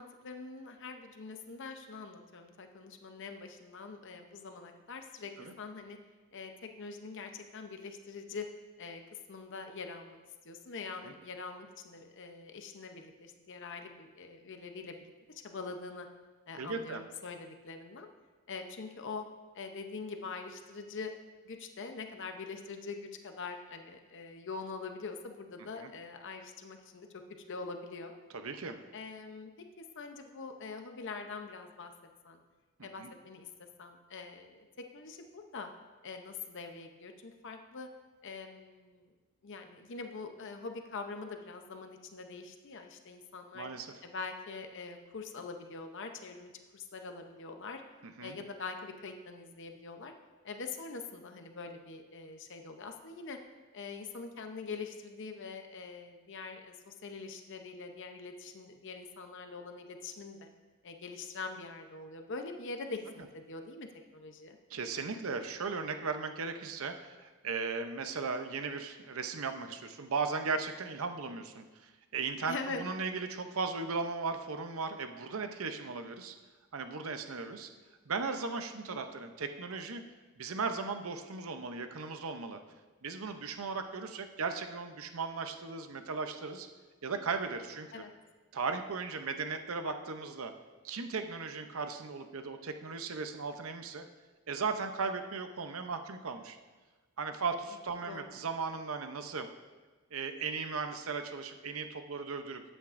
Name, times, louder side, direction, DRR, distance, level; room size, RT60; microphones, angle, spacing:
voice 1, 0.0-5.3 5.6-6.0 6.3-8.5 8.8-9.0 9.3-16.1 16.5-18.1 18.5-19.3 19.5-21.1 21.4-27.1 27.5-28.1 28.9-29.5 29.9-31.9 32.2-32.4 32.8-33.5 33.8-34.7 34.9-35.7 36.0-37.9 38.2-39.1 39.4-43.7 44.0-47.8 48.2-50.1 50.4-53.4 53.7-60.5 60.8-64.6 72.5-72.8 78.9-79.0 87.9-88.1 98.1-98.4, left 4 dB, 55° left, 5 dB, 0.8 m, -44 dB
voice 2, 16.6-17.0 25.8-25.9 28.3-28.8 32.8-33.1 43.5-43.9 48.0-48.4 64.7-76.3 76.7-77.7 78.1-80.0 80.4-82.6 83.0-86.7 87.0-88.0 88.5-90.5 90.8-94.1 94.5-96.6 97.2-99.5 100.1-102.6, right 4 dB, 70° right, 7 dB, 0.7 m, -37 dB
12.5 x 8.8 x 2.6 m, 1.3 s
head